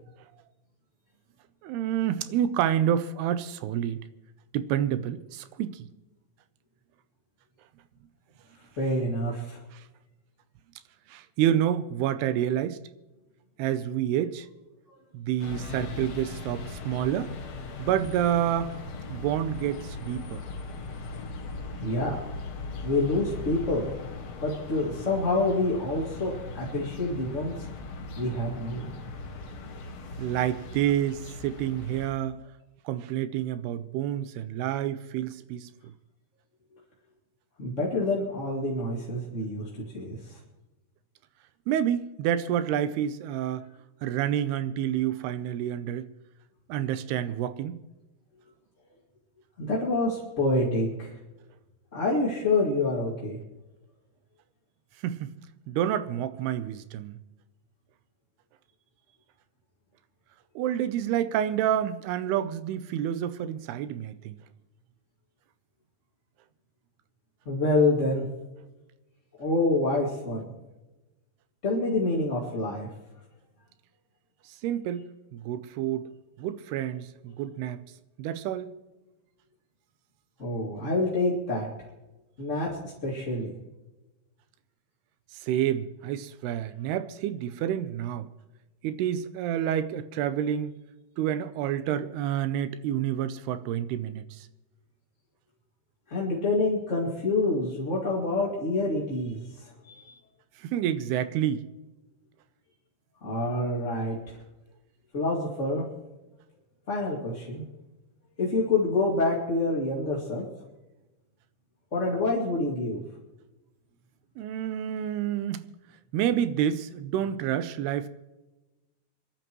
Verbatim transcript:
Mm, you kind of are solid, dependable, squeaky. Fair enough. You know what I realized? As we age, the circle gets stopped smaller, but the bond gets deeper. Yeah, we lose people, but uh, somehow we also appreciate the ones we have known. Like this, sitting here, complaining about bones and life feels peaceful. Better than all the noises we used to chase. Maybe that's what life is uh, running until you finally under, understand walking. That was poetic. Are you sure you are okay? Do not mock my wisdom. Old age is like kinda unlocks the philosopher inside me, I think. Well then, oh wise one, tell me the meaning of life. Simple, good food, good friends, good naps. That's all. Oh, I will take that. Naps especially. Same, I swear. Naps hit different now. It is uh, like uh, traveling to an alternate universe for twenty minutes. And returning confused. What about ear it is? Exactly. Alright. Philosopher, final question. If you could go back to your younger self, what advice would you give? Mm, maybe this don't rush life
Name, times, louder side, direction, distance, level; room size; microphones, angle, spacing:
voice 1, 1.6-4.0 4.5-5.9 11.1-12.8 13.6-14.5 15.1-17.3 17.8-18.8 19.1-20.4 30.2-32.4 32.9-35.7 41.7-43.7 44.0-46.1 46.7-47.8 55.0-55.3 55.7-57.2 60.6-64.4 74.6-75.0 75.3-76.1 76.4-77.8 78.2-78.7 85.4-88.3 88.8-90.8 91.2-94.5 100.6-101.7 114.4-115.6 116.1-118.1, right 10 dB, 85° right, 2.7 m, -28 dB
voice 2, 8.8-9.6 21.8-22.3 22.8-23.9 24.4-27.5 28.2-28.9 37.6-40.4 49.6-51.1 51.9-53.4 67.5-68.2 69.4-70.4 71.6-72.9 80.4-81.7 82.4-83.5 96.1-100.1 103.2-104.4 105.1-105.9 106.9-107.6 108.4-110.4 111.9-113.0, left 2 dB, 25° left, 1.7 m, -27 dB
sound 1, 15.4-32.1, left 3 dB, 55° left, 2.2 m, -39 dB
26.0 x 12.0 x 3.1 m
omnidirectional pair, 4.6 m